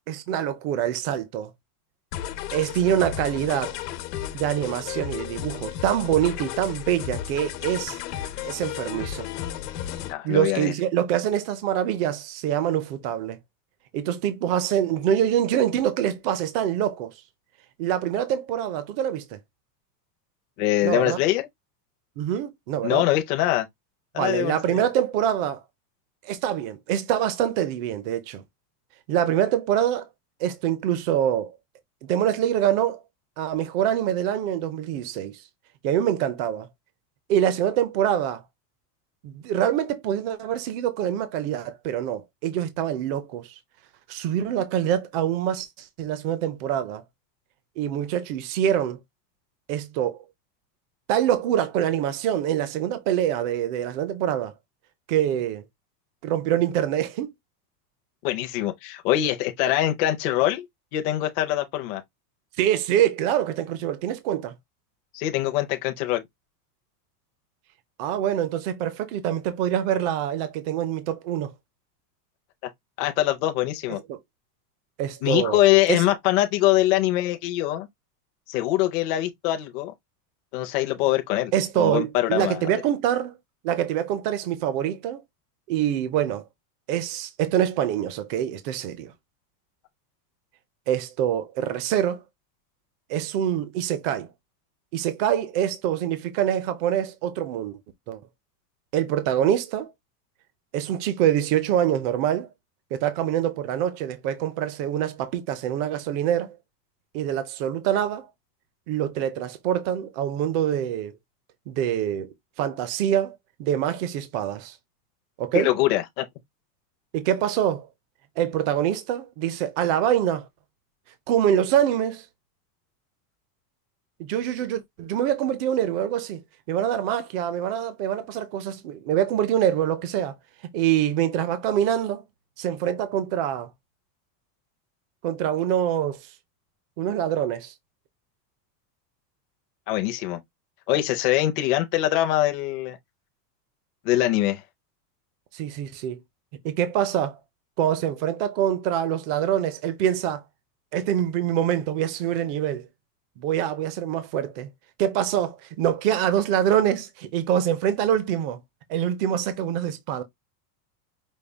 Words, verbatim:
Es una locura el salto. Es, tiene una calidad de animación y de dibujo tan bonita y tan bella que es, es enfermizo. Los que, lo que hacen estas maravillas se llaman Ufotable. Estos tipos hacen... No, yo, yo, yo no entiendo qué les pasa, están locos. La primera temporada, ¿tú te la viste? ¿De no, Demon Slayer? Uh-huh. No, no, no he visto nada. Vale, la primera temporada está bien, está bastante bien, de hecho. La primera temporada, esto incluso... Demon Slayer ganó a Mejor Anime del Año en dos mil dieciséis. Y a mí me encantaba. Y la segunda temporada... Realmente podían haber seguido con la misma calidad, pero no, ellos estaban locos. Subieron la calidad aún más en la segunda temporada. Y muchachos, hicieron esto, tal locura con la animación en la segunda pelea de, de la segunda temporada, que rompieron internet. Buenísimo. Oye, ¿estará en Crunchyroll? Yo tengo esta plataforma. Sí, sí, claro que está en Crunchyroll. ¿Tienes cuenta? Sí, tengo cuenta en Crunchyroll. Ah, bueno, entonces perfecto. Y también te podrías ver la, la que tengo en mi top uno. Ah, están los dos, buenísimo. Esto, esto, mi hijo es, es... es más fanático del anime que yo. Seguro que él ha visto algo. Entonces ahí lo puedo ver con él. Esto, la que te voy a contar, la que te voy a contar es mi favorita. Y bueno, es, esto no es para niños, ¿ok? Esto es serio. Esto, Re:Zero, es un Isekai. Isekai, esto significa en japonés otro mundo. El protagonista es un chico de dieciocho años normal que está caminando por la noche después de comprarse unas papitas en una gasolinera y de la absoluta nada lo teletransportan a un mundo de, de fantasía, de magias y espadas. ¿Ok? ¡Qué locura! ¿Y qué pasó? El protagonista dice, a la vaina, como en los animes, Yo, yo, yo, yo, yo me voy a convertir en un héroe, algo así. Me van a dar magia, me van a, me van a pasar cosas, me voy a convertir en un héroe, lo que sea. Y mientras va caminando, se enfrenta contra, contra unos, unos ladrones. Ah, buenísimo. Oye, se, se ve intrigante la trama del, del anime. Sí, sí, sí. ¿Y qué pasa? Cuando se enfrenta contra los ladrones, él piensa, este es mi, mi momento, voy a subir de nivel. Voy a, voy a ser más fuerte. ¿Qué pasó? Noquea a dos ladrones y cuando se enfrenta al último, el último saca unas espadas.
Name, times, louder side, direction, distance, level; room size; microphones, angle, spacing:
voice 1, 0.1-1.5 2.5-3.8 4.3-8.0 8.4-9.3 10.2-13.4 13.9-17.1 17.8-19.4 20.8-21.2 22.2-23.0 24.2-25.6 26.2-28.4 29.1-30.0 30.4-31.5 32.0-33.0 33.4-35.4 35.8-36.7 37.3-38.4 39.2-43.5 44.1-47.0 47.8-49.0 49.7-50.2 51.1-54.5 55.1-55.6 56.2-57.3 62.6-64.5 68.0-71.5 74.1-74.2 75.0-75.6 75.9-76.0 81.5-83.4 83.6-85.2 85.7-86.4 86.9-89.1 90.9-92.2 93.1-94.3 94.9-97.8 98.1-98.2 98.9-99.9 100.7-102.5 102.9-106.6 107.1-108.3 108.9-111.1 111.7-114.7 115.4-115.7 117.1-117.9 118.4-120.5 121.3-122.2 124.2-126.4 126.7-130.3 130.7-132.2 132.6-133.7 135.2-136.2 137.0-137.7 145.5-146.2 146.6-147.4 147.8-150.4 150.9-152.9 153.4-154.7 155.0-158.6 158.9-160.2, right 10 dB, 40° right, 0.6 m, -25 dB
sound 1, 2.1-10.1, left 11 dB, 75° left, 1.1 m, -34 dB
voice 2, 10.1-10.7 20.6-21.4 22.8-23.7 24.1-24.8 58.2-60.7 60.9-62.0 65.1-66.2 73.0-74.0 75.2-77.9 78.5-79.9 80.5-82.8 115.5-116.3 139.9-140.4 140.9-143.0 144.0-144.6, left 14 dB, 35° left, 0.7 m, -23 dB
5.3 x 2.3 x 3.4 m
supercardioid pair, 170°, 47 cm